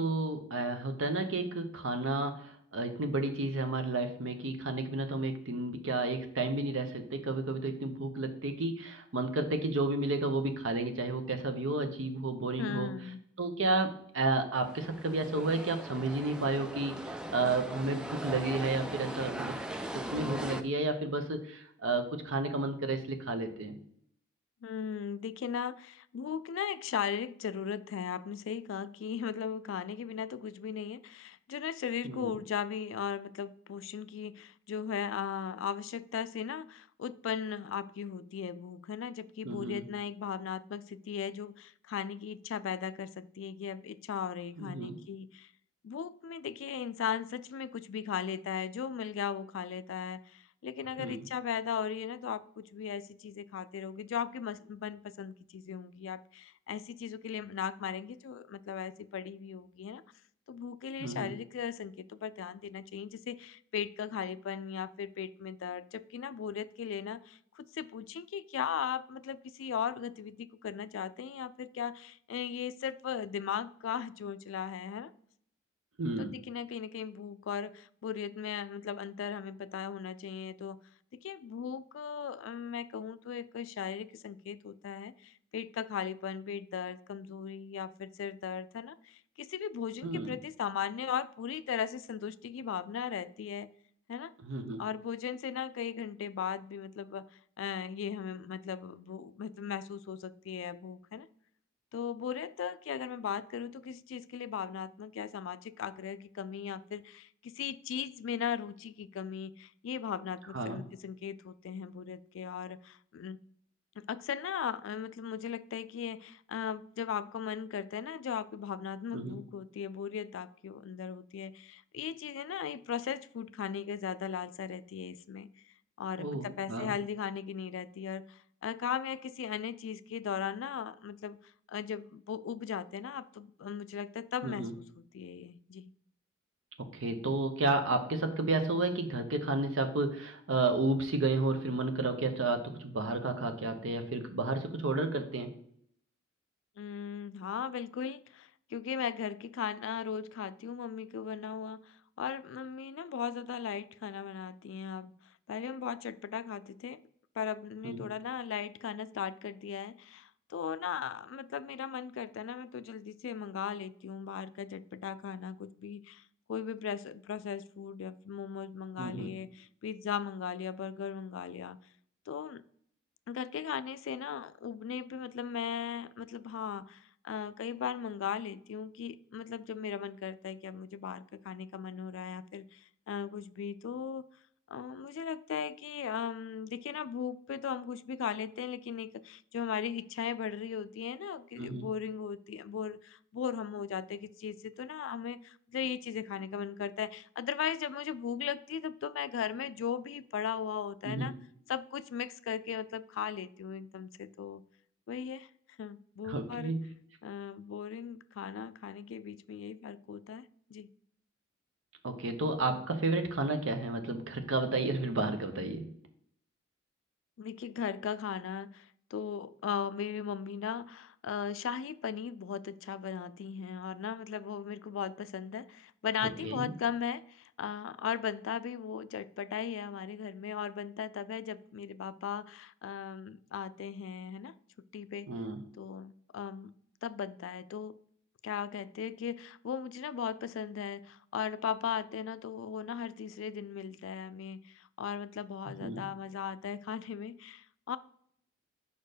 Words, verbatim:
तो अ, होता है ना कि एक खाना अ, इतनी बड़ी चीज़ है हमारी लाइफ में कि खाने के बिना तो हम एक दिन भी क्या एक टाइम भी नहीं रह सकते। कभी-कभी तो इतनी भूख लगती है कि मन करता है कि जो भी मिलेगा वो भी खा लेंगे, चाहे वो कैसा भी हो, अजीब हो, बोरिंग हो। हुँ। तो क्या अ, आपके साथ कभी ऐसा हुआ है कि आप समझ ही नहीं पाए हो कि अ, हमें भूख लगी है या फिर ऐसा मतलब सच में भूख लगी है या फिर बस अ, कुछ खाने का मन कर रहा है इसलिए खा लेते हैं? हुँ, देखिए ना, भूख ना एक शारीरिक ज़रूरत है। आपने सही कहा कि मतलब खाने के बिना तो कुछ भी नहीं है, जो ना शरीर को जी। ऊर्जा भी और मतलब पोषण की जो है अ, आवश्यकता से ना उत्पन्न आपकी होती है भूख, है ना? जबकि हुँ, बोरियत हुँ। ना एक भावनात्मक स्थिति है जो खाने की इच्छा पैदा कर सकती है कि अब इच्छा हो रही है हुँ, खाने हुँ। की। भूख में देखिए इंसान सच में कुछ भी खा लेता है, जो मिल गया वो खा लेता है। लेकिन अगर हुँ, इच्छा पैदा हो रही है ना, तो आप कुछ भी ऐसी चीज़ें खाते रहोगे जो आपकी मस मनपसंद की चीज़ें होंगी। आप ऐसी चीज़ों के लिए नाक मारेंगे जो मतलब ऐसी पड़ी हुई होगी, है ना? तो भूख के लिए हुँ, हुँ। शारीरिक अ, संकेतों पर ध्यान देना चाहिए, जैसे पेट का खालीपन या फिर पेट में दर्द। जबकि ना बोरियत के लिए ना खुद से पूछें कि क्या आप मतलब किसी और गतिविधि को करना चाहते हैं या फिर क्या अ, ये सिर्फ़ दिमाग का चोचला है, है ना? हुँ। तो देखिए ना, कहीं न कहीं भूख और बोरियत में मतलब अंतर हमें पता होना चाहिए। तो देखिए भूख अ, मैं कहूँ तो एक शारीरिक संकेत होता है। पेट का खालीपन, पेट दर्द, कमज़ोरी या फिर सिर दर्द, है ना? किसी भी भोजन के हुँ। प्रति सामान्य और पूरी तरह से संतुष्टि की भावना रहती है, है ना? हुँ, हुँ। और भोजन से ना कई घंटे बाद भी मतलब अ, ये हमें मतलब भू मतलब महसूस हो सकती है भूख, है ना? तो बोरियत की अगर मैं बात करूँ तो किसी चीज़ के लिए भावनात्मक या सामाजिक आग्रह की कमी या फिर किसी चीज़ में ना रुचि की कमी, ये भावनात्मक हाँ। सं संकेत होते हैं बोरियत के। और उम, अक्सर ना अ, मतलब मुझे लगता है कि अ, जब आपका मन करता है ना, जो आपकी भावनात्मक हुँ, हुँ। भूख होती है, बोरियत आपके अंदर होती है, ये चीज़ें ना ये प्रोसेस्ड फूड खाने की ज़्यादा लालसा रहती है इसमें। और ओह! मतलब ऐसे हाँ। हेल्दी खाने की नहीं रहती। और अ, काम या किसी अन्य चीज़ के दौरान ना मतलब अ, जब वो उब जाते हैं ना आप, तो अ, मुझे लगता है तब हुँ, हुँ। महसूस होती है ये। जी। ओके, तो क्या आपके साथ कभी ऐसा हुआ है कि घर के खाने से आप अ, ऊब सी गए हों और फिर मन करा हो कि अच्छा तो कुछ बाहर का खा के आते हैं या फिर बाहर से कुछ ऑर्डर करते हैं? उम, हाँ, बिल्कुल, क्योंकि मैं घर के खाना रोज़ खाती हूँ मम्मी का बना हुआ। और मम्मी ना बहुत ज़्यादा लाइट खाना बनाती हैं अब। पहले हम बहुत चटपटा खाते थे, पर अब हमने हुँ, थोड़ा ना लाइट खाना स्टार्ट कर दिया है। तो ना मतलब मेरा मन करता है ना, मैं तो जल्दी से मँगा लेती हूँ बाहर का चटपटा खाना, कुछ भी, कोई भी प्रेस प्रोसेस्ड फूड या फिर मोमोज़ हुँ, मँगा हुँ। लिए, पिज़्ज़ा मँगा लिया, बर्गर मँगा लिया। तो घर के खाने से ना उबने पे मतलब मैं मतलब हाँ, अ, कई बार मंगा लेती हूँ कि मतलब जब मेरा मन करता है कि अब मुझे बाहर का खाने का मन हो रहा है या फिर अ, कुछ भी, तो अ, मुझे लगता है कि अम, देखिए ना, भूख पे तो हम कुछ भी खा लेते हैं, लेकिन एक जो हमारी इच्छाएं बढ़ रही होती है ना, हुँ, कि हुँ। बोरिंग होती है, बोर बोर हम हो जाते हैं किसी चीज से, तो ना हमें मतलब ये चीजें खाने का मन करता है। अदरवाइज जब मुझे भूख लगती है तब तो मैं घर में जो भी पड़ा हुआ होता हुँ, है ना, हुँ। सब कुछ मिक्स करके मतलब खा लेती हूँ एकदम से। तो वही है। हाँ, भूख और ओके। अ, बोरिंग खाना खाने के बीच में यही फ़र्क होता है। जी। ओके, तो आपका फ़ेवरेट खाना क्या है? मतलब घर का बताइए और फिर बाहर का बताइए? देखिए घर का खाना तो अ, मेरी मम्मी ना अ, शाही पनीर बहुत अच्छा बनाती हैं, और ना मतलब वो मेरे को बहुत पसंद है। बनाती ओके। बहुत कम है, अ, और बनता भी वो चटपटा ही है हमारे घर में, और बनता तब है जब मेरे पापा अम, आते हैं, है ना, छुट्टी पे। हुँ। तो अम, तब बनता है। तो क्या कहते हैं कि वो मुझे ना बहुत पसंद है। और पापा आते हैं ना, तो वो ना हर तीसरे दिन मिलता है हमें, और मतलब बहुत हुँ, ज़्यादा मज़ा आता है खाने में।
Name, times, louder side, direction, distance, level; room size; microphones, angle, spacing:
voice 1, 0.0-12.9 13.4-19.5 19.8-23.8 32.0-32.3 39.4-39.8 44.6-45.0 51.0-51.2 61.0-61.3 76.0-76.3 90.0-90.3 94.4-94.8 110.5-110.8 119.1-119.4 126.2-126.9 134.4-134.7 136.8-145.5 157.8-158.0 169.0-169.3 191.6-191.9 201.0-201.3 206.2-206.9 212.0-215.9 226.4-226.7 235.3-235.6 245.8-246.0, right 2 dB, 80° right, 0.8 m, -32 dB
voice 2, 12.6-13.2 24.6-45.5 45.8-60.0 60.5-75.1 76.2-80.8 81.1-93.7 94.1-94.3 94.8-97.3 97.6-101.3 101.9-113.4 114.0-125.5 126.0-131.4 131.7-135.9 146.8-155.1 155.5-157.0 157.4-166.2 166.5-171.8 172.3-172.6 173.3-184.3 184.7-201.3 201.7-204.6 205.1-205.5 205.8-206.7 207.2-210.9 217.4-234.5 234.9-235.3 235.8-236.7 237.0-238.0 238.4-248.0, left 8 dB, 75° left, 0.3 m, -38 dB
sound 1, 14.6-20.6, right 1 dB, 5° right, 0.3 m, -39 dB
5.1 x 4.4 x 4.9 m
head